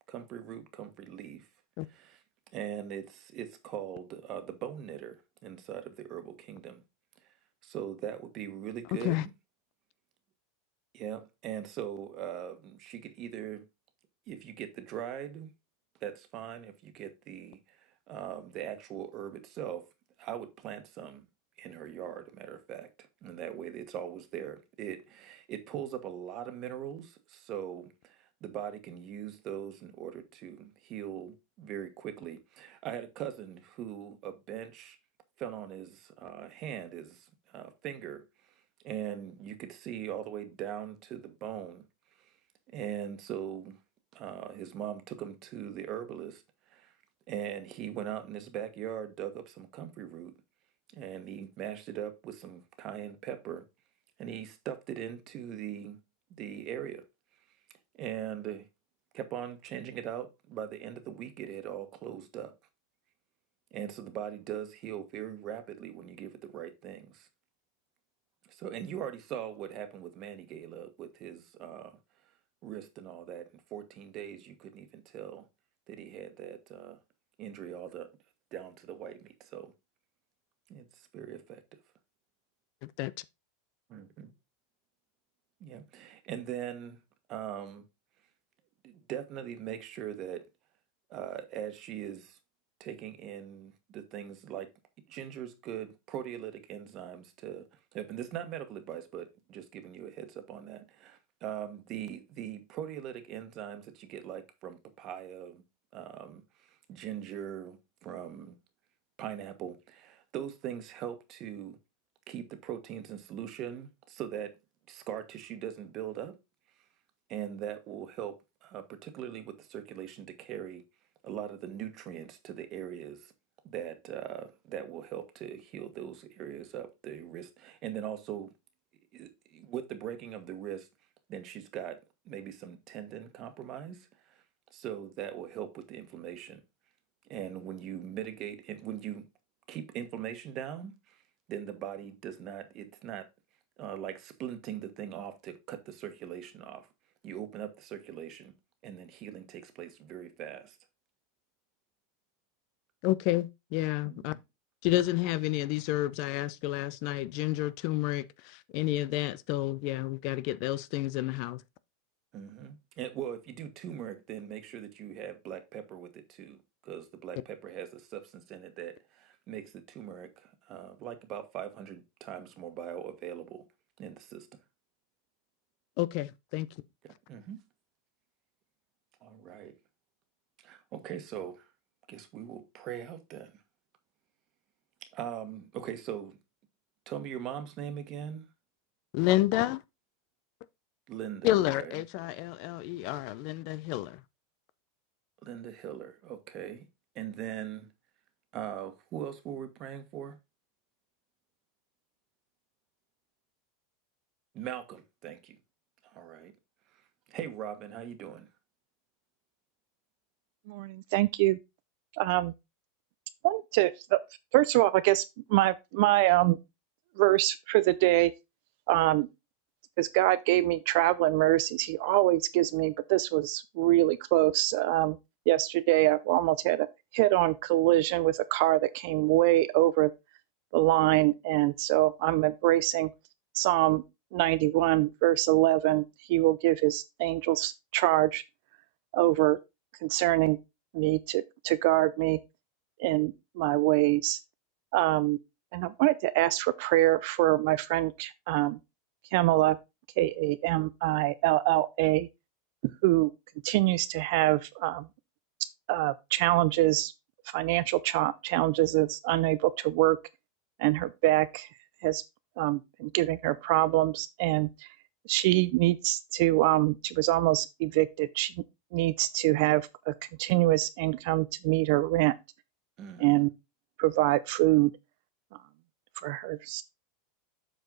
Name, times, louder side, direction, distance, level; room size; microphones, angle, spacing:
voice 1, 0.1-1.5 1.9-2.2 2.5-6.8 7.6-9.3 10.9-13.6 14.3-15.5 16.0-19.9 20.2-21.3 21.6-35.0 35.4-38.5 38.8-41.8 42.2-42.3 42.7-43.8 44.1-46.9 47.3-50.3 50.9-53.7 54.2-56.0 56.3-57.1 58.0-58.7 59.1-62.5 63.7-67.3 68.4-72.0 72.6-75.5 75.9-77.0 77.4-78.2 78.5-79.7 80.7-81.6 83.9-84.3 85.6-87.0 87.3-87.9 88.8-90.4 91.1-92.4 92.8-94.7 95.1-105.6 105.9-108.6 109.2-111.8 112.3-114.5 114.9-116.4 117.3-120.8 121.2-123.3 123.6-128.5 129.1-130.9 131.3-132.0 132.2-134.4 134.7-136.6 137.3-139.3 139.7-141.2 141.5-143.3 143.8-146.9 147.2-148.5 148.8-150.8 154.0-154.4 162.3-173.6 174.0-174.5 177.3-177.6 179.2-179.8 180.6-181.7 182.1-183.5 185.0-186.4 187.1-188.5 191.1-192.0 195.4-196.9 197.1-197.9 198.5-200.4 204.5-205.6 206.0-206.5 206.9-207.0 207.3-208.5 273.0-273.4, right 10 dB, 40° right, 1.4 m, -41 dB
voice 2, 82.8-83.1 153.0-154.4 154.8-161.6 176.0-176.7 189.1-189.8 191.4-194.2, left 16 dB, 55° left, 0.5 m, -30 dB
voice 3, 210.7-211.6 212.2-212.5 213.4-214.2 214.5-215.2 215.5-216.6 217.2-218.3 218.9-219.3 220.0-225.2 225.5-226.9 227.1-230.1 230.7-233.1 233.5-234.0 234.3-238.4 239.1-239.6 240.0-240.6 240.9-242.4 243.0-244.4 244.9-245.4 245.7-248.8 249.3-249.8 250.2-252.3 253.0-253.3 253.6-255.1 255.9-257.1 257.5-260.2 260.8-261.7 262.0-262.2 262.6-264.9 265.3-268.5 268.9-270.1 270.4-272.3 273.2-273.5 274.0-274.9 276.2-276.8, right 17 dB, 60° right, 0.4 m, -24 dB
7.7 x 4.7 x 3.9 m
supercardioid pair, 140°, 0 cm